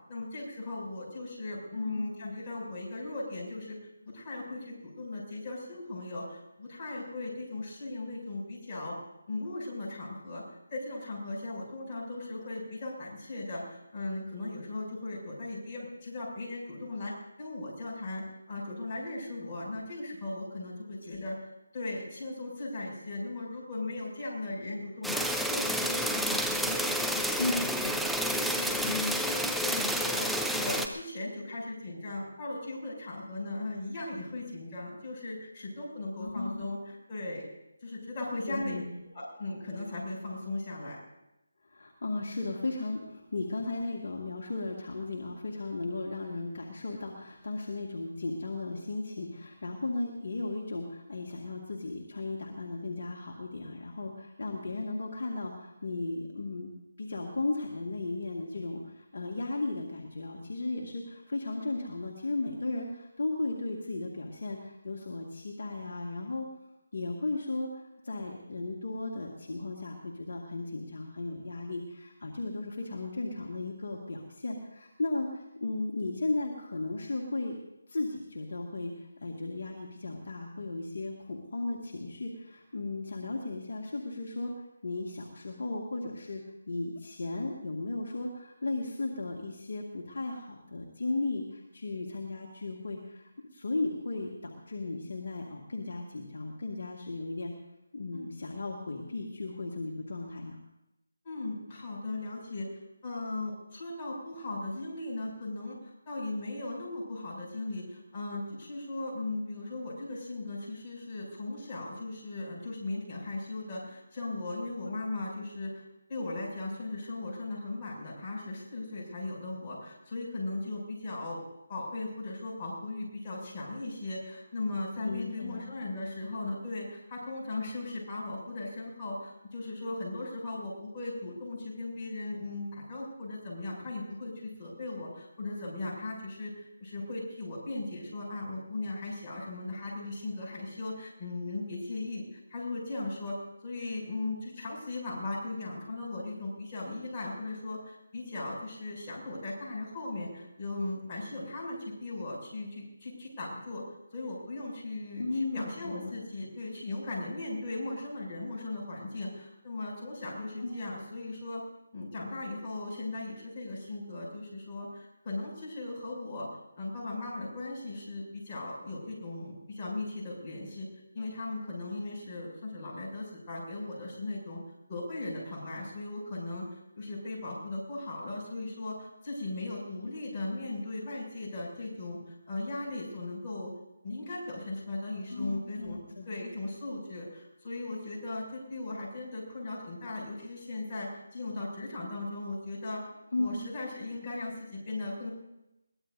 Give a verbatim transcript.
那么这个时候我就是，嗯，感觉到我一个弱点就是不太会去主动的结交新朋友，不太会这种适应那种比较，嗯，陌生的场合。在这种场合下，我通常都是会比较胆怯的，嗯，可能有时候就会躲在一边，直到别人主动来跟我交谈，啊，主动来认识我，那这个时候我可能就会觉得，对，轻松自在一些。那么如果没有这样的人主动之前就开始紧张，到了聚会的场合呢，呃一样也会紧张，就是始终不能够放松。对，就是直到回家那一刻，嗯，可能才会放松下来。哦，是的，非常，你刚才那个描述的场景啊，非常能够让人感受到当时那种紧张的心情。然后呢，也有一种哎，想要自己穿衣打扮的更加好一点啊，然后让别人能够看到你嗯比较光彩的那一面的这种呃压力的感觉啊，其实也是非常正常的。其实每个人都会对自己的表现有所期待啊，然后也会说在人多的情况下会觉得很紧张、很有压力啊，这个都是非常正常的一个表现。那嗯，你现在可能是会自己觉得会，哎，觉得压力比较大，会有一些恐慌的情绪。嗯，想了解一下，是不是说你小时候或者是以前有没有说类似的一些不太好的经历去参加聚会，所以会导致你现在哦更加紧张，更加是有一点嗯想要回避聚会这么一个状态呢？嗯，好的，了解。呃，说到不好的经历呢，可能倒也没有那么不好的经历，嗯、只是说，嗯，比如说我这个性格其实是从小就是呃就是腼腆害羞的，像我，因为我妈妈就是对我来讲算是生我生的很晚的，她是四十岁才有的我，所以可能就比较宝贝或者说保护欲比较强一些。那么在面对陌理解。生人的时候呢，对，她通常就是把我护在身后，就是说很多时候我不会主动去跟别人嗯打招呼或者怎么样，她也不会去责备我或者怎么样，她只是就是会替我辩解说啊我姑娘还小什么的，她就是性格害羞，嗯您别介意，她就会这样说。所以嗯就长此以往吧，就养成了我这种比较依赖或者说比较就是想躲在大人后面，有凡是有他们去逼我去去去去挡住，所以我不用去去表嗯，现我自己，对，去勇敢的面对陌生的人、陌生的环境。那么从小就是这样，所以说，嗯，长大以后现在也是这个性格，就是说，可能就是和我，嗯，爸爸妈妈的关系是比较有这种比较密切的联系，因为他们可能因为是算是老来得子吧，给我的是那种隔辈人的疼爱，所以我可能就是被保护的过好了，所以说自己没有独立的面对外界的这种呃压力所能够应该表现出来的一种一这样种对一子。种素质，所以我觉得这对我还真的困扰挺大的，尤其是现在进入到职场当中，我觉得我实在嗯。是应该让自己变得更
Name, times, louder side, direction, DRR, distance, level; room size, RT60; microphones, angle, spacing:
voice 1, 0.1-3.8 4.0-9.0 9.3-10.4 10.7-21.4 21.7-37.4 37.8-38.8 39.1-41.0 54.5-54.6 98.1-98.3 101.2-102.7 103.0-121.4 121.7-143.4 143.6-153.8 154.1-161.6 161.9-166.5 166.8-170.9 171.1-174.6 174.9-176.7 176.9-183.7 184.0-186.0 186.2-193.0 193.4-195.3, left 2 dB, 25° left, -4 dB, 6.8 m, -37 dB
voice 2, 1.7-2.0 21.0-21.2 27.4-27.6 36.2-36.6 38.5-38.9 41.6-56.7 57.0-66.5 66.9-77.6 77.9-84.5 84.8-86.4 86.7-97.5 97.9-100.6 114.9-115.0 125.0-125.7 155.2-156.2 160.6-160.7 185.3-186.3 193.3-193.6, left 2 dB, 60° left, -1 dB, 2.0 m, -35 dB
sound 1, 25.0-30.9, equal, ahead, 0.6 m, -30 dB
22.0 x 18.0 x 2.7 m, 0.92 s
figure-of-eight pair, 165°, 0 cm